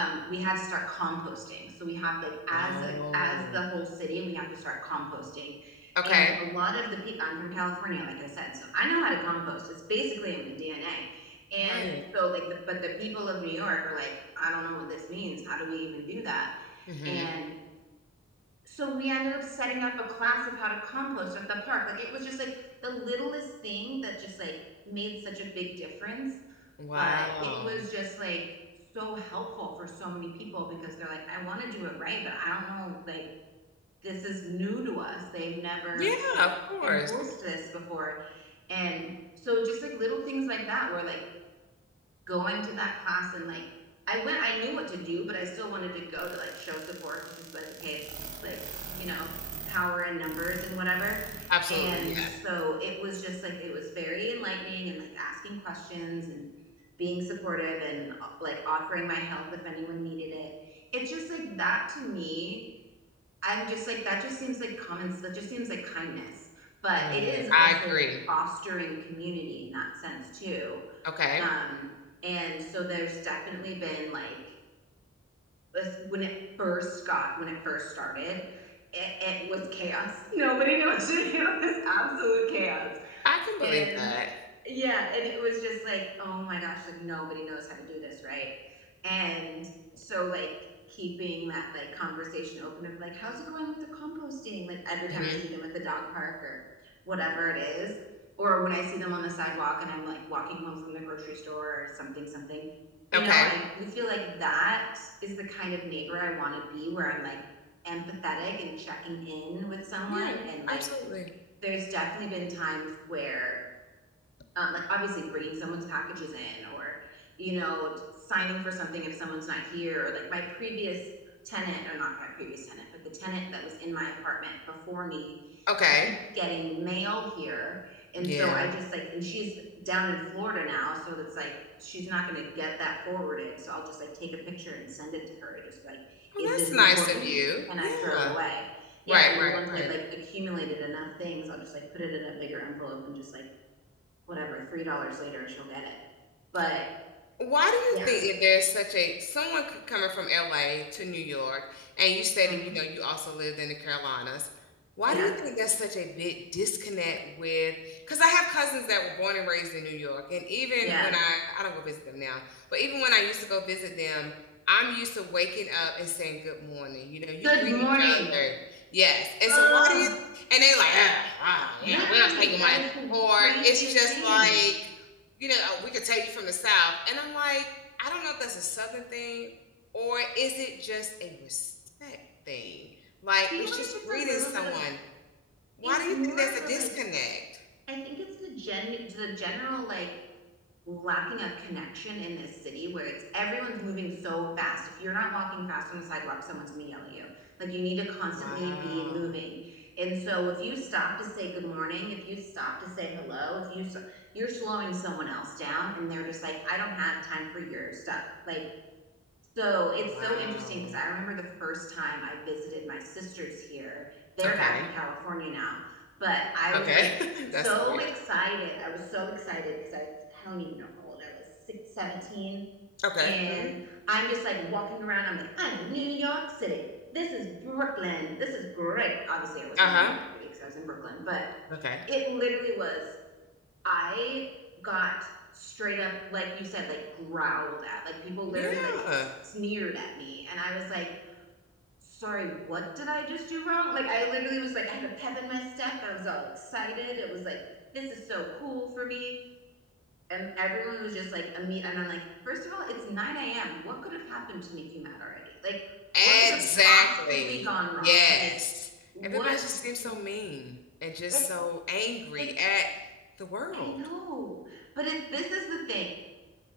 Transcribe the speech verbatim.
Um, we had to start composting. So we have like as a, as the Oh. whole city, we have to start composting. Okay. And a lot of the people, I'm from California, like I said, so I know how to compost. It's basically in the D N A. And Right. so like, the, but the people of New York are like, I don't know what this means. How do we even do that? Mhm. And so we ended up setting up a class of how to compost at the park. Like it was just like the littlest thing that just like made such a big difference. But it Wow. was just like so helpful for so many people because they're like, I want to do it right, but I don't know, like this is new to us. They've never Yeah, of course. enforced this before. And so just like little things like that were like going to that class and like I went, I knew what to do, but I still wanted to go to like show support because it's like, okay, it's like, you know, power in numbers and whatever. Absolutely, And yes. so it was just like, it was very enlightening and like asking questions and being supportive and uh, like offering my help if anyone needed it. It's just like that to me, I'm just like, that just seems like common, that just seems like kindness. But it Mm, is I also like agree. fostering community in that sense too. Okay. Um, and so there's definitely been like this- when it first got when it first started, it, it was chaos. Nobody knows it was absolute chaos. I can believe And that. yeah, and it was just like, oh my gosh, like nobody knows how to do this, right? And so like keeping that like conversation open of like, how's it going with the composting? Like every time I Mhm. see them at the dog park or whatever it is, or when I see them on the sidewalk and I'm like walking home from the grocery store or something, something, you know, Okay. I we feel like that is the kind of neighbor I want to be, where I'm like empathetic and checking in with someone, Yeah, and like absolutely. there's definitely been times where um, like obviously bringing someone's packages in or you know signing for something if someone's not here or like my previous tenant or not my previous tenant but the tenant that was in my apartment before me Okay. kept getting mail here and so I Yeah. just like and she's down in Florida now so it's like she's not going to get that forwarded so I'll just like take a picture and send it to her just like Well, is that's this nice of important you. and I throw it Yeah. away yeah Right, and then right, once I've right. like accumulated enough things I'll just like put it in a bigger envelope and just like whatever, three dollars later she'll get it. But Why do you yeah. think that there's such a someone c- coming from L A to New York, and you stated, you know, Mhm. you also lived in the Carolinas. Why do you Yeah. think that's such a big disconnect with? Because I have cousins that were born and raised in New York, and even when Yeah. I I don't go visit them now, but even when I used to go visit them, I'm used to waking up and saying good morning. You know, you Good greet each morning. other. Yes. And so why do you Oh, and they like, ah, ah, yeah, we're not literally, taking that money. is the Or it's craziest just thing. like, you know, "Oh, we could tell you from the South." And I'm like, I don't know if that's a Southern thing or is it just a respect thing? I Like, feel it's like just it's a greeting little bit of someone. Why do it's you think more there's a of a like disconnect? I think it's the gen the general like lacking of connection in this city where it's everyone's moving so fast. If you're not walking fast on the sidewalk, someone's gonna yell at you. Like you need to constantly be Wow. moving. And so if you stop to say good morning, if you stop to say hello, if you s- you're slowing someone else down and they're just like, I don't have time for your stuff. Like so it's so interesting because Wow. I remember the first time I visited my sisters here. They're back in Okay. California now. But I was like Okay. That's so weird. excited. I was so excited because I, I don't even know how old I was, six, seventeen. Okay. And Mhm. I'm just like walking around. I'm like, I'm in New York City. This is Brooklyn. This is great. Obviously, I wasn't in New Uh-huh. York City because I was in Brooklyn. But Okay. it literally was I got straight up, like you said, like growled at. Like people literally like Yeah. sneered at me. And I was like, sorry, what did I just do wrong? Like I literally was like, I had a pep in my step. I was all excited. It was like, this is so cool for me. And everyone was just like, imme- and I'm like, first of all, it's nine a m. What could have happened to make you mad already? Like, what could have possibly Exactly. gone wrong? Like, Yes. Everybody what? just seems so mean and just It's so angry it's at the I world. know, but it, this is the thing.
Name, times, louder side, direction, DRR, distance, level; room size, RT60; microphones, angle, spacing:
voice 1, 0.0-17.6 18.6-22.5 22.8-24.5 24.9-26.3 26.9-28.4 28.9-33.2 34.0-36.4 36.8-39.1 39.4-41.2 42.3-43.6 44.1-48.0 48.4-48.6 48.9-49.3 49.7-56.5 57.0-62.6 63.4-71.0 71.4-71.9 72.2-74.5 75.7-76.3 76.6-83.3 83.6-84.1 84.6-89.7 90.0-90.5 90.9-97.9 98.4-102.6 103.1-107.4 107.8-110.9 111.6-113.6 114.5-117.9 118.3-121.0 121.4-122.9 123.2-125.9 126.4-129.5 129.8-131.5 131.8-137.3 137.7-143.4 144.3-146.0 146.5-146.9 147.9-148.2 152.4-152.7 155.1-155.3 160.8-161.1 167.4-168.3 169.5-170.1 171.8-174.6 183.5-184.8 185.8-186.9 187.9-190.1 190.9-208.6 209.6-214.0 214.4-217.1 217.6-221.4 222.0-222.6 223.2-226.8 227.1-231.5 232.1-233.0 233.8-234.4 234.8-235.3 235.5-239.0 239.5-241.4 242.1-247.6 247.9-249.4 250.3-255.8 256.2-257.1 257.4-258.5 259.1-259.6 260.0-260.2 261.3-261.4 262.4-262.5 263.7-266.0, right 1 dB, 80° right, -1 dB, 3.0 m, -33 dB
voice 2, 2.5-3.3 6.0-6.4 11.6-12.0 16.9-17.3 26.8-27.8 35.9-37.1 51.5-52.3 67.1-68.2 71.0-71.4 83.2-84.3 95.1-95.4 103.1-103.5 110.1-110.4 110.7-111.3 125.7-126.1 128.2-128.7 136.3-138.3 139.1-139.9 147.4-154.4 155.0-164.3 164.7-167.5 168.0-170.1 170.5-172.8 173.1-174.7 175.4-177.7 178.0-179.5 179.9-181.7 182.0-182.2 182.5-182.9 183.2-185.0 185.8-187.4 198.4-199.2 210.2-210.9 214.6-214.8 216.7-217.6 217.9-218.0 223.0-223.7 229.8-230.2 231.8-232.0 238.5-239.3 256.1-257.7 258.0-258.9 259.2-260.8 261.0-262.9 263.4-264.0, left 5 dB, 65° left, 8 dB, 0.7 m, -27 dB
sound 1, 46.2-52.3 52.6-52.7 53.2-53.3, right 6 dB, 40° right, 1.5 m, -41 dB
11.5 x 8.5 x 6.1 m, 1.1 s
head